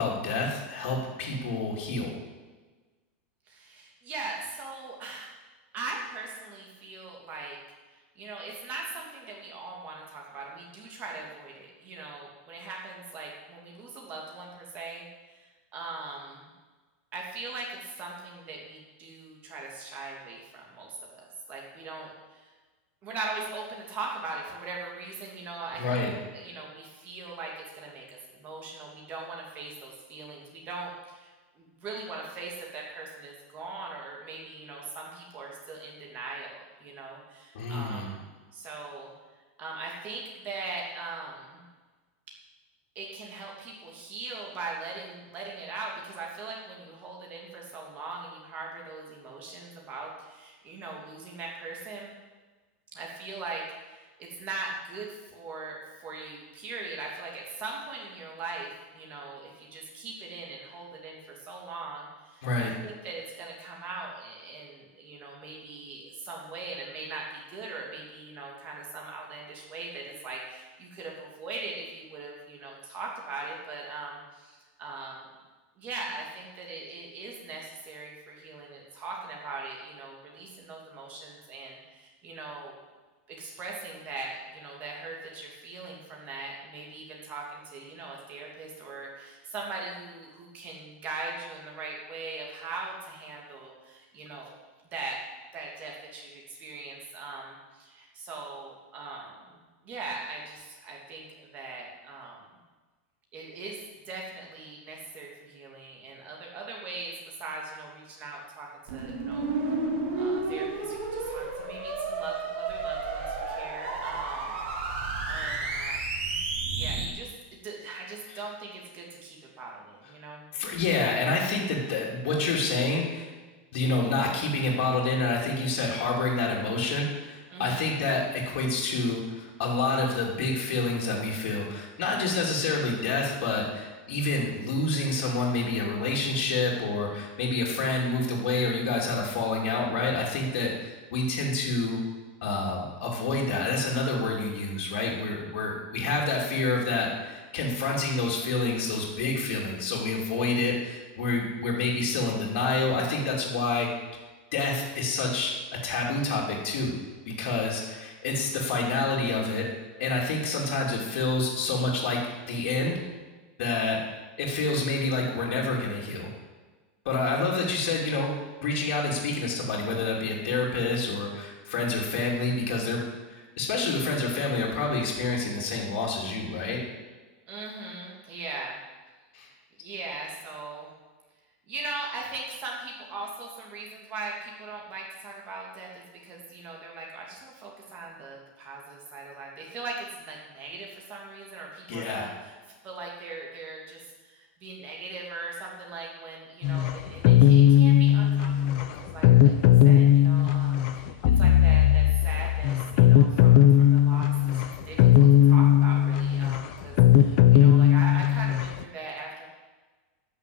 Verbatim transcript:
about death help people heal? Yeah, so I personally feel like, you know, it's not something that we all want to talk about, and we do try to avoid it. You know, when it happens, like when we lose a loved one per se, um, I feel like it's something that we do try to shy away from, most of us. Like we don't we're not always open to talk about it for whatever reason, you know, I think, Right. you know, we feel like it's gonna make us emotional. We don't wanna face those feelings. We don't really wanna face that that person is gone, or maybe, you know, some people are still in denial, you know? Um, Mm. so, um, I think that, um, it can help people heal by letting letting it out, because I feel like when you hold it in for so long and you harbor those emotions about, you know, losing that person, I feel like it's not good for for you, period. I feel like at some point in your life, you know, if you just keep it in and hold it in for so long, I Right. think that it's gonna come out i- in, you know, maybe some way, and it may not be good, or it may be, you know, kind of some outlandish way that it's like you could have avoided if you would have, you know, talked about it. But um um yeah, I think that it, it is necessary for healing and talking about it, you know, releasing those emotions, and, you know, expressing that, you know, that hurt that you're feeling from that, maybe even talking to, you know, a therapist or somebody who who can guide you in the right way of how to handle, you know, that that death that you've experienced. Um so um yeah, I just I think that um it is definitely necessary for healing, and other other ways besides, you know, reaching out and talking to, you know, uh, therapists, or just talking to maybe some loved other loved ones who care. Um, and um, yeah, you just it d- I just don't think it's good to keep it bottled in, you know? For, yeah, and I think that the, what you're saying, you know, not keeping it bottled in, and I think you said harboring that emotion, I think Mm-hmm. that equates to a lot of the big feelings that we feel. Not just necessarily death, but even losing someone, maybe a relationship, or maybe a friend moved away, or you guys had a falling out, right? I think that we tend to um, avoid that. That's another word you use, right? We're, we're, we have that fear of that confronting those feelings, those big feelings. So we avoid it. We're, we're maybe still in denial. I think that's why death is such a taboo topic too, because it's the finality of it. And I think sometimes it feels so much like the end that it feels maybe like we're never going to heal. But I I love that you said, you know, reaching out and speaking to somebody, whether that be a therapist or friends or family, because they're, especially the friends or family, are probably experiencing the same loss as you, right? Mm-hmm. Yeah. Yeah. So, you know, I think some people also, some reasons why people don't like to talk about death is because, you know, they're like, oh, I just want to focus on the, the positive side of life. They feel like it's like negative for some reason, or people are gonna Yeah. feel like they're they're just being negative or something, like when, you know, and, and it, it can be uncomfortable because, like like you said, you know, um it's like that that sadness, you know, from from the loss is difficult to talk about, really, um because, you know, like I, I kind of went through that after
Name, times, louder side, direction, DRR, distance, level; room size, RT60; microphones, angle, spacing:
voice 1, 0.0-2.1 25.8-26.2 37.5-38.1 62.4-62.7 118.3-118.4 120.5-123.3 123.7-142.0 142.4-153.9 154.5-155.5 155.8-156.9 157.3-159.7 160.0-162.2 162.5-162.9 163.6-164.0 164.4-166.3 167.0-168.3 168.6-173.0 173.3-176.8 179.3-179.5 191.9-192.3, left 3 dB, 70° left, -3 dB, 2.8 m, -28 dB
voice 2, 3.5-5.3 5.7-7.6 7.9-16.5 17.1-22.5 23.0-26.0 26.3-38.2 38.5-39.1 39.6-41.6 42.9-52.1 52.9-75.3 75.8-82.8 83.3-94.6 94.9-95.2 95.5-102.5 103.3-103.8 104.1-107.1 107.4-109.5 110.2-114.6 115.3-117.3 117.6-120.5 127.5-128.0 177.5-178.8 179.4-180.9 181.7-192.5 192.8-209.4, right 3 dB, 25° right, -1 dB, 2.8 m, -40 dB
sound 1, 108.9-117.1, right 3 dB, 65° right, 3.2 m, -31 dB
sound 2, 196.6-208.8, left 12 dB, 45° left, 0.7 m, -18 dB
12.0 x 6.9 x 7.9 m, 1.3 s
supercardioid pair, 170°, 7 cm